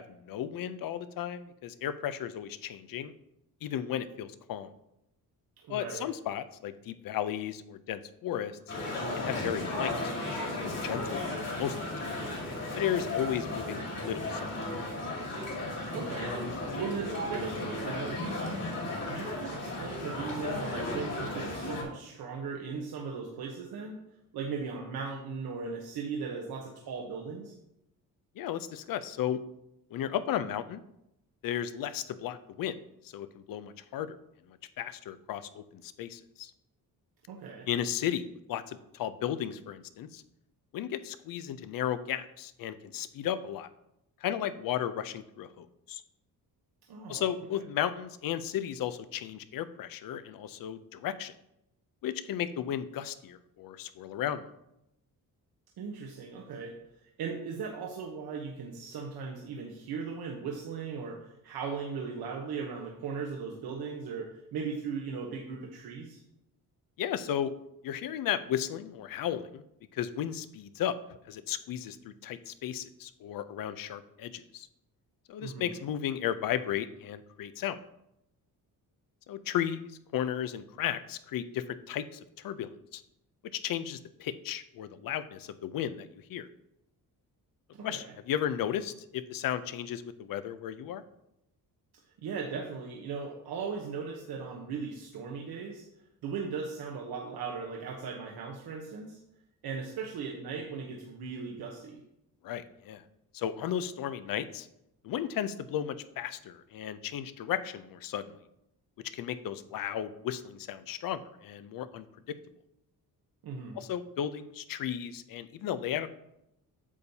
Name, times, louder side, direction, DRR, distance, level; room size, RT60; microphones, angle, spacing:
voice 1, 0.0-3.1 3.6-4.7 5.7-8.5 9.2-11.8 12.7-14.5 28.4-29.4 29.9-30.8 31.4-32.8 33.1-34.2 34.8-36.5 37.7-40.2 40.7-43.7 44.2-46.0 47.1-51.3 52.0-54.5 67.0-67.5 67.8-69.6 69.9-71.0 71.3-74.7 75.3-77.8 79.3-83.0 83.5-86.5 87.8-91.0 102.4-103.0 103.3-104.7 105.0-108.3 109.1-112.4 113.8-116.1, left 10 dB, 65° left, 13 dB, 0.5 m, -34 dB
voice 2, 5.6-6.1 15.9-16.4 16.6-18.6 19.1-24.0 24.3-27.5 37.3-37.7 46.9-47.3 55.8-56.7 57.2-66.2 75.4-75.8 87.7-88.1 92.2-95.8 96.2-99.2 99.6-102.0 113.4-113.8, right 5 dB, 85° right, 0 dB, 1.0 m, -38 dB
sound 1, 8.7-21.8, left 2 dB, 45° left, 2.2 m, -35 dB
8.2 x 7.0 x 2.7 m, 0.84 s
cardioid pair, 130°, 37 cm